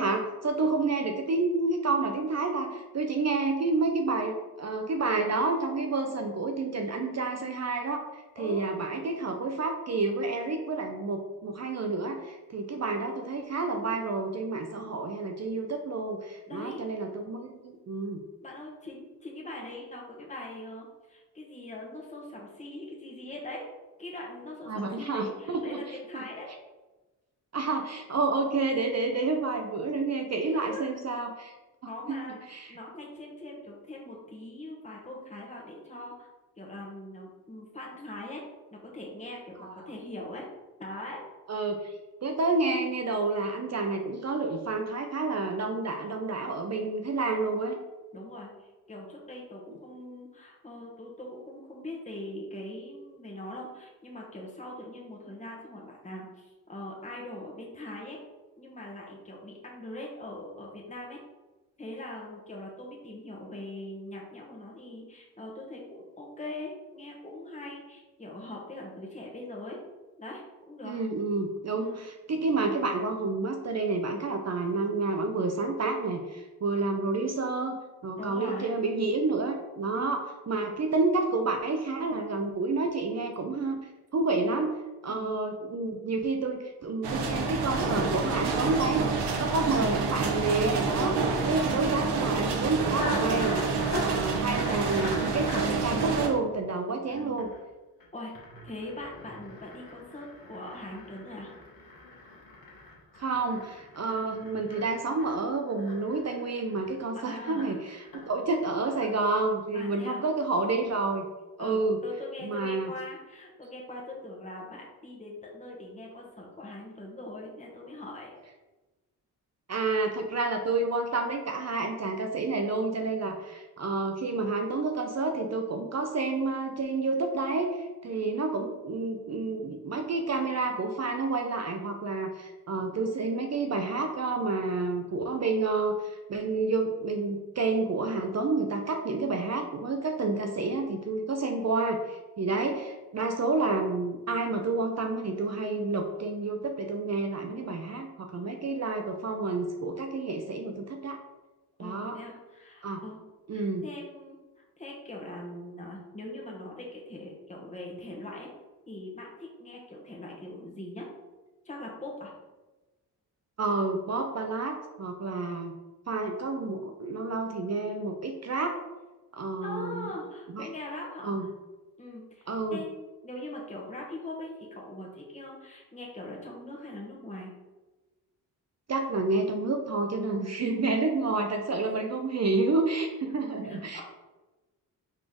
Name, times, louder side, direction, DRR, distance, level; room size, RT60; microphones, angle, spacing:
voice 1, 0.0-8.0 8.4-18.2 24.7-25.8 26.1-26.2 27.5-31.5 31.8-32.2 32.5-32.8 39.6-39.7 41.5-41.9 42.2-47.8 70.8-77.8 78.0-83.8 84.1-84.7 85.0-97.5 103.2-111.3 111.6-112.0 112.4-112.9 119.7-151.2 151.8-152.2 152.8-153.0 153.5-153.8 163.6-165.7 166.1-168.8 169.3-170.1 170.5-170.7 171.2-171.5 172.5-172.8 178.9-184.0, right 3 dB, 40° right, 4 dB, 0.6 m, -29 dB
voice 2, 16.5-16.9 18.4-23.7 24.0-26.5 30.5-30.9 31.9-32.4 32.7-36.3 36.6-38.4 38.7-40.4 40.8-41.2 48.1-58.2 58.6-61.2 61.8-69.8 70.2-71.0 71.7-72.0 78.2-78.7 79.9-80.1 85.1-85.3 89.6-89.8 93.9-94.2 94.6-95.0 97.1-97.4 98.1-98.4 98.6-101.5 104.1-104.2 107.1-107.7 109.7-110.3 111.6-118.3 128.1-128.3 151.8-153.2 153.5-158.5 158.9-161.1 161.6-162.3 169.6-171.3 172.0-177.5 180.6-180.9 181.7-182.0 183.6-184.0, left 1 dB, 15° left, -2 dB, 1.2 m, -42 dB
sound 1, 87.0-96.3, right 4 dB, 75° right, 0.8 m, -28 dB
sound 2, 92.8-95.6 97.0-97.6 98.0-98.1 98.3-107.0 107.3-108.4 108.8-109.0, left 1 dB, 55° left, 1.3 m, -40 dB
3.9 x 3.1 x 3.8 m, 1.1 s
supercardioid pair, 45°, 42 cm